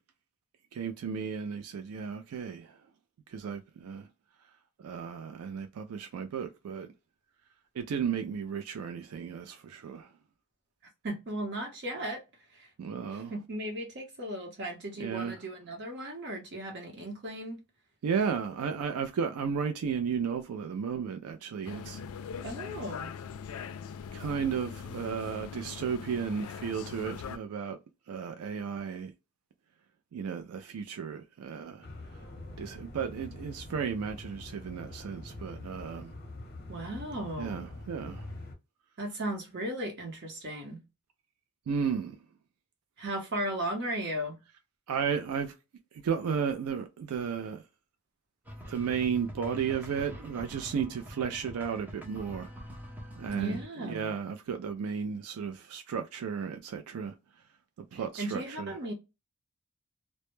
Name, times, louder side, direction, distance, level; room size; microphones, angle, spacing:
voice 1, 0.7-2.8 3.3-4.1 4.8-6.9 7.8-10.1 12.8-13.3 15.0-15.4 18.0-22.0 24.1-27.8 28.1-29.1 30.1-31.9 32.6-36.1 37.4-38.3 41.7-42.2 44.9-45.5 45.9-47.6 48.7-52.5 53.2-57.1 57.9-58.7, right 6 dB, 85° right, 0.3 m, -34 dB
voice 2, 11.0-12.2 12.5-12.7 13.1-17.6 22.4-23.1 36.7-37.6 39.0-40.8 43.0-44.4 53.3-54.1 58.2-58.9, right 1 dB, 50° right, 0.8 m, -36 dB
sound 1, 21.6-27.4, left 6 dB, 80° left, 0.3 m, -41 dB
sound 2, 31.8-38.6, left 2 dB, 45° left, 0.6 m, -45 dB
sound 3, 48.4-53.7, equal, 10° right, 0.5 m, -45 dB
2.1 x 2.0 x 3.0 m
head